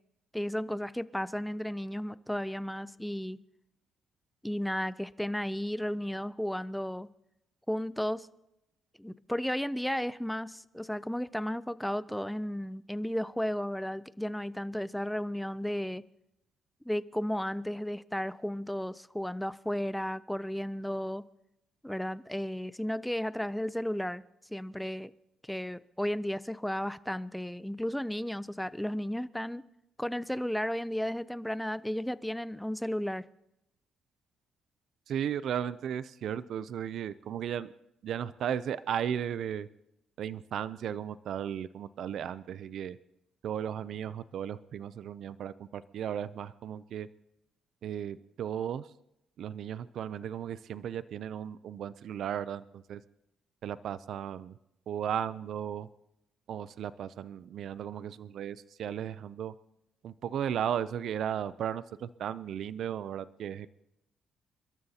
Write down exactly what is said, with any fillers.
Eh, son cosas que pasan entre niños mo- todavía más y, y nada, que estén ahí reunidos jugando juntos. Porque hoy en día es más, o sea, como que está más enfocado todo en, en videojuegos, ¿verdad? Que ya no hay tanto esa reunión de, de como antes de estar juntos jugando afuera, corriendo, ¿verdad? Eh, sino que es a través del celular, siempre que hoy en día se juega bastante, incluso niños, o sea, los niños están con el celular hoy en día desde temprana edad, ellos ya tienen un celular. Sí, realmente es cierto eso de que como que ya, ya no está ese aire de, de infancia como tal, como tal de antes, de que todos los amigos o todos los primos se reunían para compartir. Ahora es más como que eh, todos los niños actualmente como que siempre ya tienen un, un buen celular, ¿verdad? Entonces se la pasan jugando o se la pasan mirando como que sus redes sociales, dejando un poco de lado eso que era para nosotros tan lindo, ¿verdad? Que es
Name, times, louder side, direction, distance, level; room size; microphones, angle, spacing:
voice 1, 0.3-3.4 4.4-7.1 7.7-8.3 9.0-16.0 16.9-21.2 21.8-24.2 24.5-25.1 25.4-29.6 30.0-33.3, equal, 5° left, 0.4 m, -34 dB
voice 2, 35.1-37.7 38.0-39.7 40.2-43.0 43.4-47.1 47.8-48.9 49.4-53.0 53.6-54.6 54.9-55.9 56.5-59.5 60.0-63.7, right 9 dB, 65° right, 0.4 m, -35 dB
28.5 x 13.0 x 2.8 m
cardioid pair, 125°, 0 cm